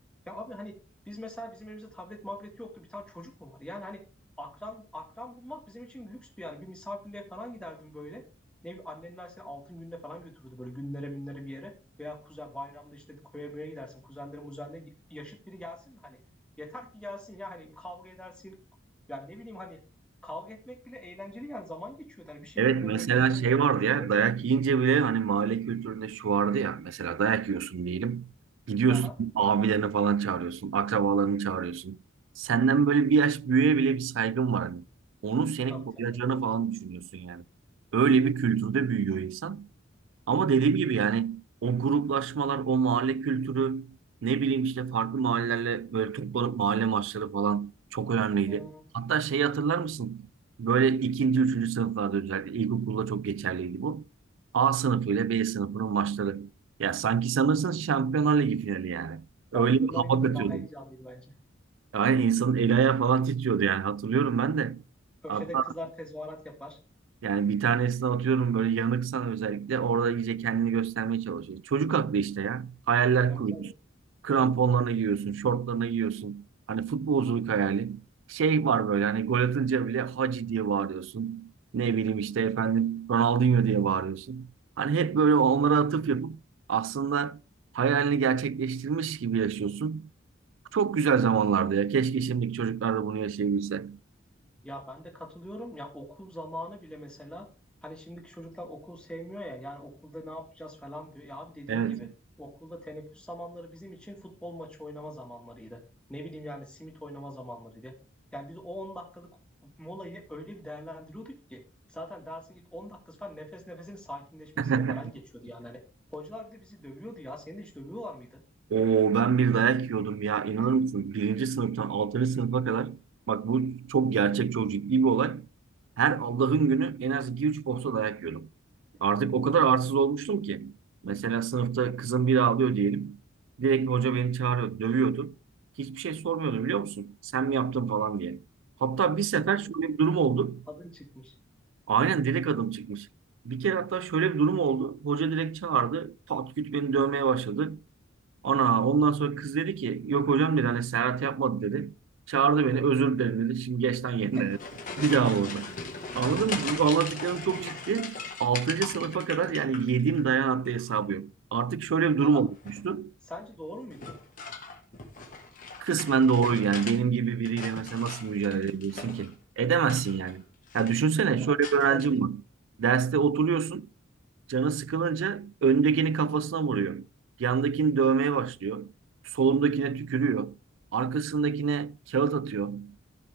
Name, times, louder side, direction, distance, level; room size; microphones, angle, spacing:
voice 1, 0.3-0.8 1.1-4.0 4.4-8.2 8.6-11.7 12.0-16.2 16.6-18.6 19.1-19.8 20.2-23.5 23.9-24.2 28.9-29.1 35.7-36.0 48.5-48.8 59.5-61.3 65.2-66.8 73.3-73.7 94.6-97.5 97.8-102.1 102.4-105.8 106.1-107.9 108.3-109.4 109.6-111.6 111.9-115.8 116.1-118.4 120.6-120.7 139.5-139.7 140.7-141.3 154.4-154.5 162.2-162.4 163.3-164.1 168.5-168.6 171.3-171.6 171.9-172.3, equal, 5° left, 2.0 m, -42 dB
voice 2, 22.6-28.3 28.7-32.0 32.4-34.8 35.2-37.4 37.9-39.7 40.3-43.9 44.2-48.7 48.9-50.2 50.6-54.0 54.5-56.5 56.8-59.2 59.5-60.7 61.9-64.8 65.3-65.6 67.2-73.7 74.2-78.0 78.3-84.5 84.8-86.4 86.7-87.4 87.7-90.1 90.7-94.0 101.7-102.1 114.6-115.0 118.7-123.0 123.3-125.5 126.0-128.5 129.0-130.7 131.0-133.2 133.6-135.3 135.8-138.4 138.8-140.7 141.9-143.1 143.5-147.8 148.4-151.9 152.3-154.6 155.0-155.7 156.1-163.1 165.8-170.4 170.7-172.4 172.8-173.9 174.5-177.1 177.4-178.9 179.3-180.6 180.9-182.9, right 6 dB, 75° right, 0.4 m, -26 dB
sound 1, 154.2-160.2 160.5-161.1 162.5-162.9 163.9-167.0 167.3-169.3 169.8-170.4 170.7-171.1 171.6-172.1, left 4 dB, 45° left, 1.6 m, -39 dB
14.0 x 5.6 x 3.6 m
head